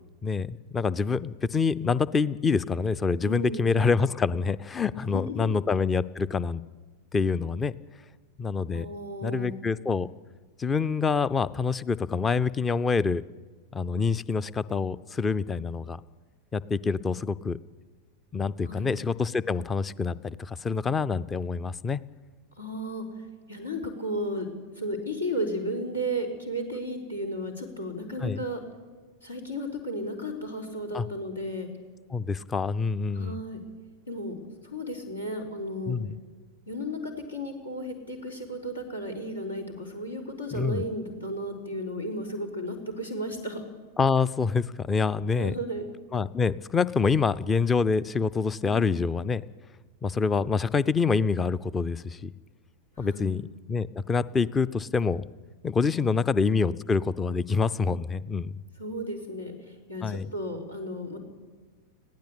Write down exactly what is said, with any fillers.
ね、なんか自分別になんだっていいいいですからね、それ自分で決められますからね。あの、何のためにやってるかなんていうのはね。なので、なるべおお。くそう、自分が、まあ、楽しくとか前向きに思える、あの、認識の仕方をするみたいなのが、やっていけるとすごく、なんていうかね、仕事してても楽しくなったりとかするのかななんて思いますね。ああ、いやなんかこう、その意義を自分で決めていいっていうのはちょっとなかはい。なか、最近は特になかった発想だっあ、たので。そうですか。うんうん。はい。でも、そうですね、あの、うん。世の中的にこう減っていく仕事だから意義がないとかそういうことじゃうん。ないんだなっていうのを今すごく納得しました。ああ、そうですか。いや、ね、はい。まあ、ね、少なくとも今現状で仕事としてある以上はね、ま、それは、ま、社会的にも意味があることですし、ま、別はい。にね、なくなっていくとしても、ね、ご自身の中で意味を作ることはできますもんね。うん。そうですね。いやちょはい。っとあの、ま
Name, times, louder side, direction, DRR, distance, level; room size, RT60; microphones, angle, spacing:
voice 1, 0.2-6.6 7.1-7.7 8.4-8.9 9.2-10.1 10.6-13.2 13.7-16.0 16.5-17.6 18.3-22.0 28.2-28.4 30.9-31.1 32.1-33.4 35.9-36.2 40.5-40.8 44.0-45.5 46.1-49.4 50.0-52.3 53.0-53.4 53.7-55.2 55.6-58.6 60.0-60.3, left 5 dB, 15° left, 19 dB, 0.6 m, -26 dB
voice 2, 3.2-3.7 4.9-5.5 8.7-9.6 18.6-18.9 22.6-23.1 23.5-24.5 24.8-28.6 29.2-31.7 33.1-33.6 34.1-34.3 34.6-36.0 36.7-43.7 45.3-45.8 48.6-49.0 53.0-53.4 58.8-61.2, equal, 80° left, 2 dB, 4.0 m, -34 dB
21.0 x 15.5 x 8.5 m, 1.4 s
figure-of-eight pair, 90°, 0 cm